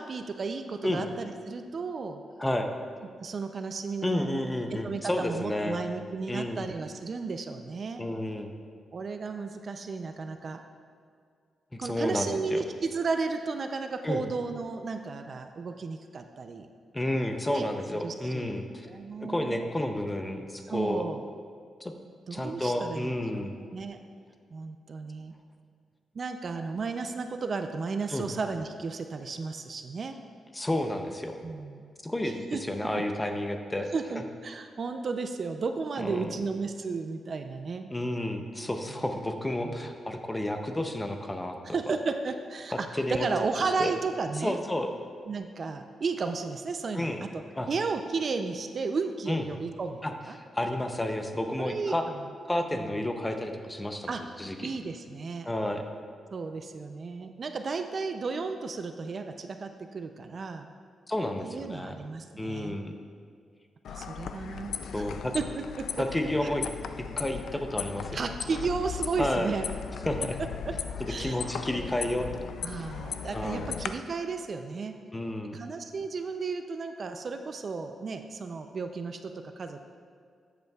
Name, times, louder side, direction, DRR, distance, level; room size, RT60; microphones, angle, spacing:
voice 1, 0.0-2.2 3.2-4.3 4.7-8.0 8.9-10.6 11.8-16.7 17.5-17.7 18.0-19.7 20.7-21.2 22.3-24.0 24.5-25.3 26.1-30.2 31.4-31.9 32.5-32.6 32.9-33.0 33.8-37.9 38.9-39.0 39.6-39.8 41.6-44.6 45.3-47.1 47.3-47.4 47.7-50.4 51.6-52.0 52.7-52.9 54.1-54.3 54.6-55.5 56.3-60.7 61.4-62.8 63.9-65.0 65.3-65.4 65.8-66.0 68.1-69.7 70.6-70.7 71.1-71.4 71.7-71.9 72.6-74.9 75.5-79.8, right 4 dB, 45° right, 6 dB, 0.4 m, -34 dB
voice 2, 2.4-2.7 4.0-5.8 6.3-6.6 8.0-8.5 11.7-12.6 14.0-14.2 16.9-18.9 19.2-21.0 21.8-21.9 22.3-23.5 28.1-28.3 30.5-31.4 32.0-33.9 36.0-36.3 37.9-41.8 42.7-43.3 43.8-43.9 44.4-44.9 46.9-47.2 47.6-47.7 49.3-49.4 50.0-52.1 52.5-54.1 54.4-54.7 55.5-55.8 61.1-62.0 62.4-63.0 64.9-65.3 66.0-66.7 67.0-68.2 69.2-69.5 70.1-70.4 71.0-72.4 72.7-72.9 73.3-73.7 75.1-75.6, left 1 dB, 10° left, 5 dB, 0.6 m, -31 dB
sound 1, 63.8-73.9, left 7 dB, 80° left, 0.3 m, -37 dB
14.0 x 8.0 x 2.3 m, 2.2 s
wide cardioid pair, 135°, 0 cm